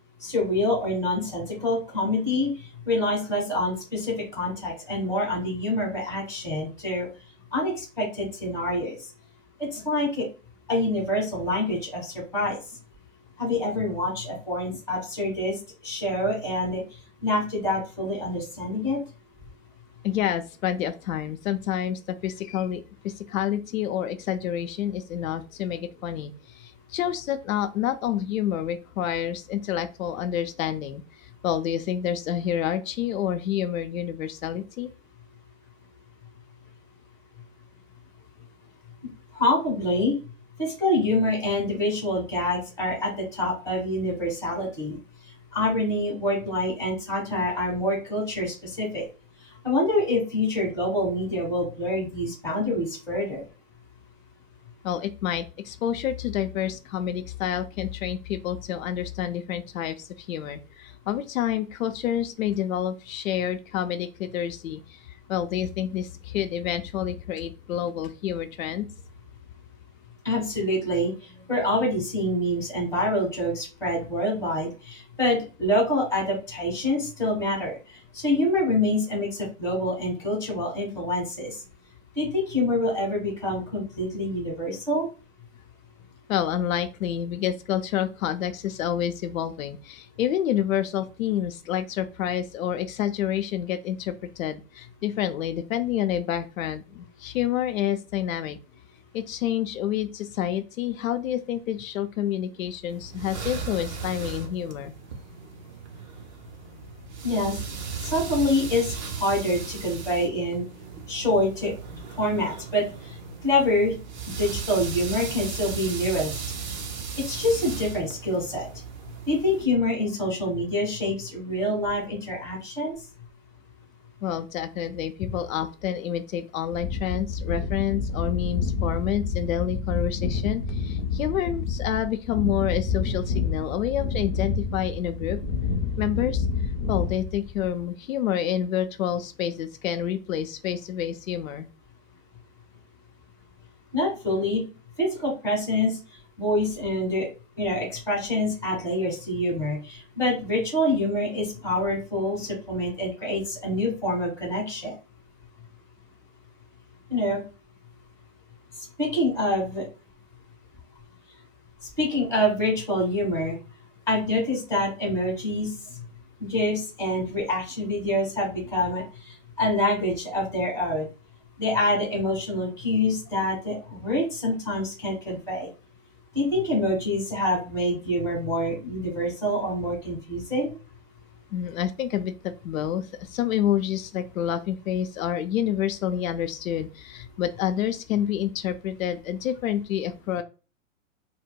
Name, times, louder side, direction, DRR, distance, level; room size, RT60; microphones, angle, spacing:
voice 1, 0.2-7.1 7.5-9.0 9.6-10.2 10.7-12.6 13.4-15.6 15.8-16.8 17.2-19.0 39.3-40.1 40.6-45.0 45.5-49.0 49.6-53.4 70.2-77.8 78.1-81.6 82.2-85.1 107.2-107.6 108.0-110.6 111.1-111.7 112.2-113.2 113.4-113.9 114.4-116.3 117.3-118.7 119.3-123.0 143.9-144.6 145.0-146.0 146.4-147.3 147.6-154.9 157.1-157.4 159.0-159.8 162.0-163.6 164.1-165.7 166.4-171.1 171.6-175.7 176.3-180.7, left 1 dB, 10° left, -1 dB, 1.3 m, -26 dB
voice 2, 20.0-34.9 54.8-68.9 86.3-98.6 99.1-104.9 124.2-135.4 136.0-141.7 181.5-190.4, left 10 dB, 80° left, 8 dB, 0.5 m, -28 dB
sound 1, 102.9-119.6, right 5 dB, 35° right, 0.6 m, -36 dB
sound 2, 126.7-137.8, left 5 dB, 35° left, 0.5 m, -28 dB
4.4 x 2.0 x 2.2 m, 0.32 s
hypercardioid pair, 155°, 40 cm